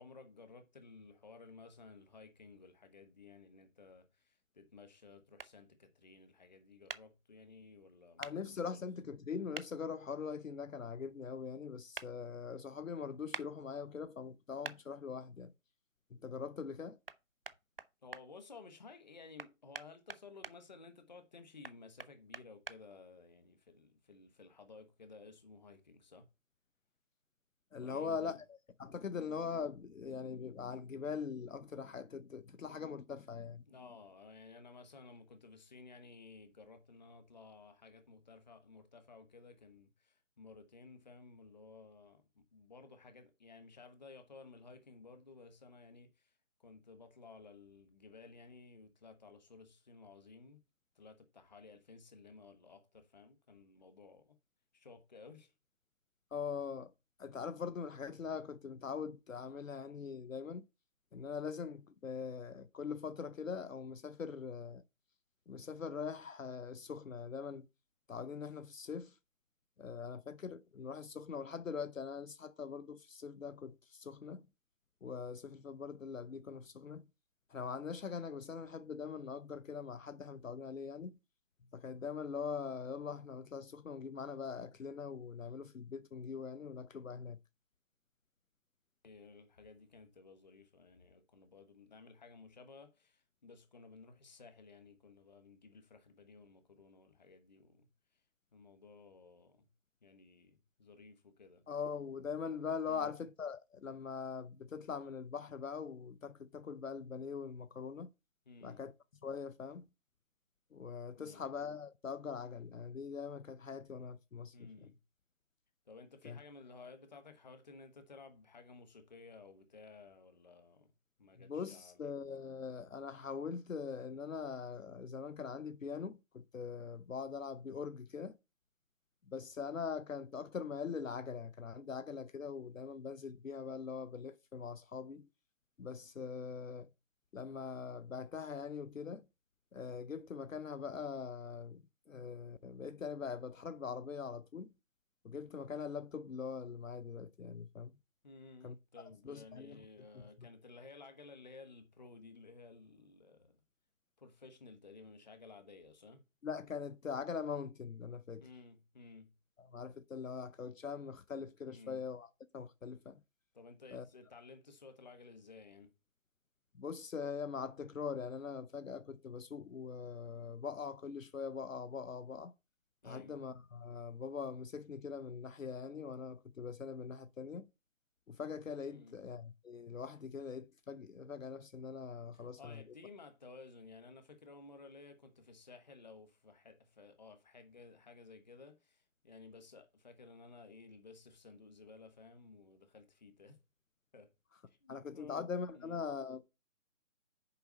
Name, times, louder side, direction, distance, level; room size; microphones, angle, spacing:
voice 1, 0.0-8.4 8.7-8.8 18.0-26.3 27.8-28.4 33.7-46.3 46.6-50.6 51.0-54.4 54.7-55.5 89.0-97.9 98.5-99.7 100.0-101.7 102.9-103.1 108.5-108.8 111.1-111.5 114.5-115.0 115.9-120.9 121.2-122.1 148.2-153.6 154.2-156.2 158.4-159.3 161.7-162.0 163.5-165.9 173.0-173.4 178.9-179.3 182.3-193.6 194.1-194.3 194.7-195.4 195.7-196.0, left 4 dB, 35° left, 1.1 m, -56 dB
sound 1, 5.4-5.5 6.9-7.0 8.2-8.3 9.5-9.7 11.9-12.1 13.3-13.5 14.6-14.8 17.1-17.2 17.4-18.2 19.4-20.6 21.6-22.8, right 4 dB, 45° right, 0.5 m, -44 dB
voice 2, 8.2-15.5 16.1-17.0 27.7-33.6 56.3-56.9 57.2-60.6 61.1-64.8 65.5-67.7 68.1-69.2 69.8-74.5 75.0-77.1 77.5-81.2 81.7-87.4 101.7-108.1 108.6-108.9 109.2-109.9 110.7-114.9 116.2-116.4 121.4-128.4 129.3-135.3 135.8-136.9 137.3-139.3 139.7-144.7 145.2-147.9 148.6-148.8 149.2-149.8 150.4-150.5 156.4-158.4 159.6-163.2 163.9-164.0 166.8-172.5 173.0-177.7 178.3-182.8 194.9-196.5, left 6 dB, 70° left, 0.7 m, -42 dB
6.8 x 5.0 x 5.3 m
figure-of-eight pair, 160°, 40 cm